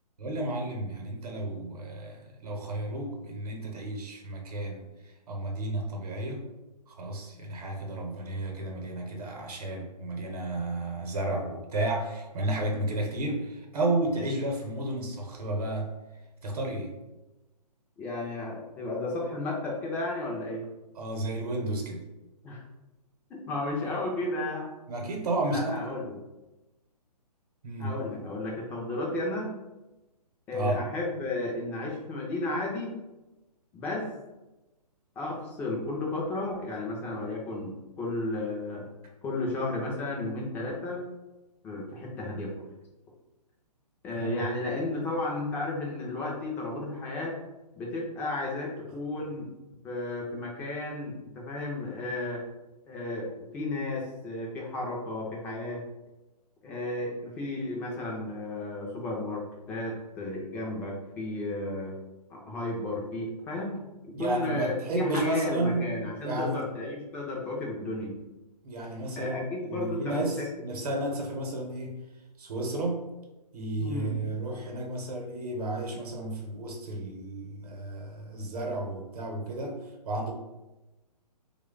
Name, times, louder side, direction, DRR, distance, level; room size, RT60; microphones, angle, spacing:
voice 1, 0.2-4.9 5.3-6.5 6.9-15.9 16.4-17.0 20.9-22.1 24.9-26.0 27.6-28.0 30.5-30.8 44.1-44.5 64.1-66.7 68.6-72.0 72.4-73.1 73.5-80.3, right 2 dB, 65° right, 1 dB, 0.9 m, -32 dB
voice 2, 18.0-20.7 22.4-22.6 23.5-24.7 25.4-26.2 27.8-29.5 30.5-33.0 33.7-34.1 35.2-38.8 39.2-41.0 41.6-42.5 44.0-47.4 47.8-49.5 49.8-52.4 52.9-55.8 56.6-61.9 62.3-68.1 69.2-70.5 73.8-74.4, left 2 dB, 10° left, -2 dB, 0.3 m, -33 dB
3.0 x 2.3 x 3.7 m, 1.0 s
figure-of-eight pair, 135°, 21 cm